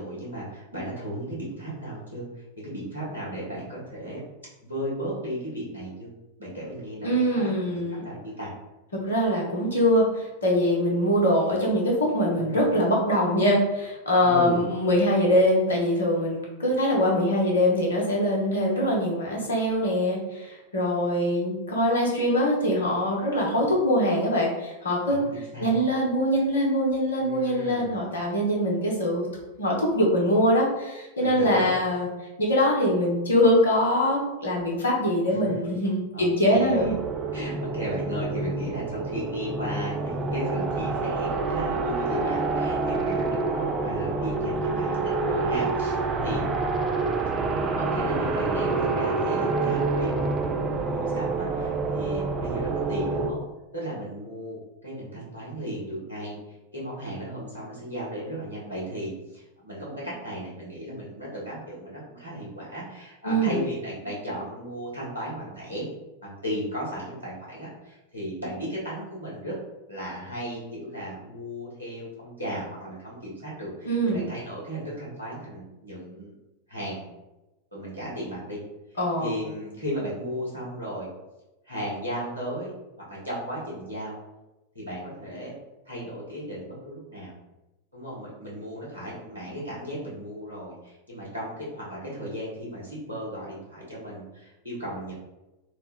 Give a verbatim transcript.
Rồi, nhưng mà bạn đã thử những cái biện pháp nào chưa? Những cái biện pháp nào để bạn có thể vơi bớt đi cái việc này chưa? Bạn kể mình nghe là bạn đã những biện pháp Ừm. nào chưa ta? Thực ra là cũng chưa, tại vì mình mua đồ ở trong những cái phút mà mình rất là bốc đồng nha. Ờ, Ừ. mười hai giờ đêm, tại vì thường mình cứ thấy là qua mười hai giờ đêm thì nó sẽ lên thêm rất là nhiều mã sale nè, rồi coi livestream á thì họ rất là hối thúc mua hàng á bạn. Họ cứ Bạn biết sao "Nhanh hông? lên, mua nhanh lên, mua nhanh lên, mua nhanh lên!" Ừm. Họ tạo nên cho mình cái sự thúc họ thúc giục mình mua đó. Cho Mình nên hiểu. là những cái đó thì mình chưa có làm biện pháp gì để mình Ô kiềm chế nó kê. nữa. Ô kê bạn ơi, thì mình nghĩ là sau khi nghe qua những cái phần chia sẻ cũng khá là vui đi ha, thì mình nghĩ là mình có một vài lời khuyên dành cho bạn như này ha. Thì mình thấy là trong thời gian gần đây thì cái hành vi mua mua sắm á, thì bây giờ rất là tiện lợi, tức là mình mua cái mình thanh toán liền được ngay, cái món hàng đó hôm sau nó sẽ giao đến rất là nhanh. Vậy thì mình có một cái cách này nè, mình nghĩ là mình cũng đã từng áp dụng và nó cũng khá là hiệu quả. À, thay Ừm. vì bạn bạn chọn mua thanh toán bằng thẻ, bằng tiền có sẵn trong tài khoản á, thì bạn biết cái tánh của mình rất là hay, kiểu là, mua theo phong trào hoặc là mình không kiểm soát được, thì Ừm. bạn thay đổi cái hình thức thanh toán thành nhận hàng rồi mình trả tiền mặt đi. Ờ. Thì, ừm, khi mà bạn mua xong rồi, hàng giao tới hoặc là trong quá trình giao thì bạn có thể thay đổi cái ý định bất cứ lúc nào, đúng hông? Mình mình mua nó thỏa mãn cái cảm giác mình mua rồi, nhưng mà trong cái hoặc là cái thời gian khi mà shipper gọi điện thoại cho mình yêu cầu mình nhận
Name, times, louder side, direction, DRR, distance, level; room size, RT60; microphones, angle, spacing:
voice 1, 0.0-2.3 2.6-4.2 4.6-6.1 6.4-7.2 7.6-8.5 12.3-12.7 14.2-14.6 25.1-25.7 27.2-28.0 31.2-31.7 35.3-35.6 36.1-36.9 37.3-46.4 47.8-53.4 53.7-56.4 56.7-65.9 66.2-69.5 69.9-76.3 76.7-77.1 77.7-78.6 78.9-81.1 81.6-84.2 84.7-85.6 85.8-87.4 87.9-95.1, equal, 85° right, -7 dB, 1.4 m, -35 dB
voice 2, 7.0-8.1 9.1-25.2 25.6-29.3 29.6-32.1 32.4-37.0 63.2-63.6 73.8-74.2 79.0-79.3, equal, 70° left, -2 dB, 0.9 m, -23 dB
sound 1, 36.8-53.3, right 3 dB, 25° right, 0.3 m, -27 dB
3.2 x 2.1 x 3.6 m, 1.0 s
figure-of-eight pair, 90°, 0 cm